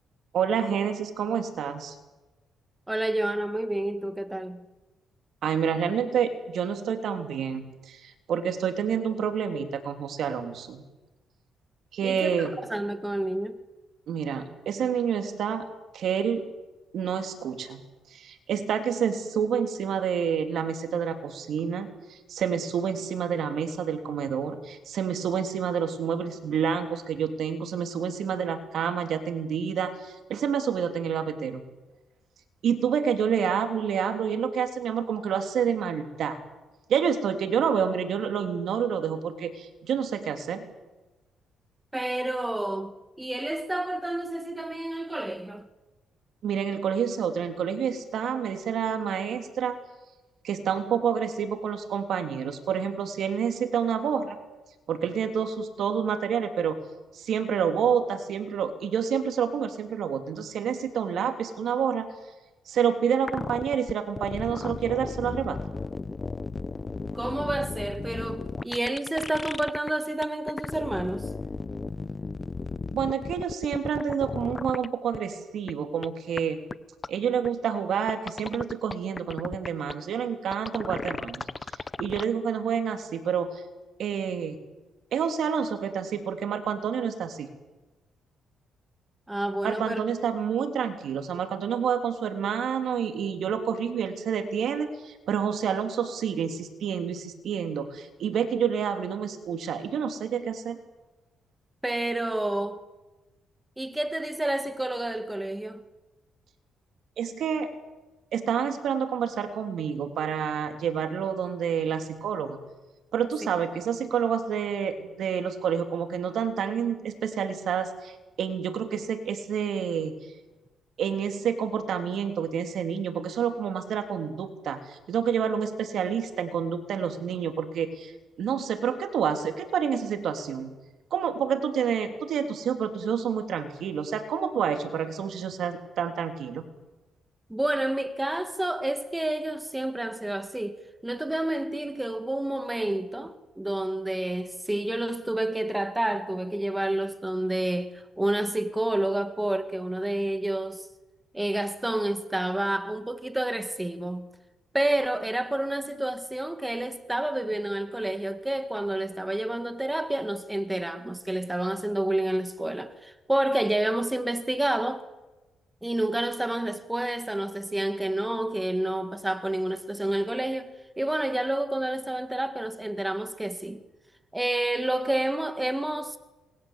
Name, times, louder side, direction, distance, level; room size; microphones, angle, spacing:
voice 1, 0.3-1.9 5.4-10.8 11.9-12.6 14.1-15.6 15.9-16.4 16.9-17.8 18.1-31.6 32.6-36.4 36.9-40.7 46.4-49.8 50.4-54.4 54.9-56.9 57.1-62.1 62.7-65.6 72.9-76.6 77.1-81.5 82.0-83.6 84.0-84.6 85.1-87.5 89.6-100.8 107.2-107.7 108.3-112.6 113.1-120.2 121.0-128.1 128.4-130.8 131.1-136.6, right 7 dB, 70° right, 3.3 m, -28 dB
voice 2, 2.9-4.7 12.0-13.6 41.9-45.7 67.1-71.3 89.3-90.0 101.8-102.9 103.8-105.8 137.5-150.9 151.3-154.3 154.7-165.1 165.8-173.8 174.3-176.2, right 1 dB, 10° right, 1.8 m, -29 dB
sound 1, 63.2-69.9 70.2-74.9 75.1-75.2 75.7-75.8 76.0-76.1 76.4-76.5 76.7-76.8 77.0-77.1 77.4-77.5 78.1-79.9 80.5-82.2, left 3 dB, 25° left, 0.8 m, -35 dB
27.0 x 21.5 x 8.3 m
cardioid pair, 90°, 0 cm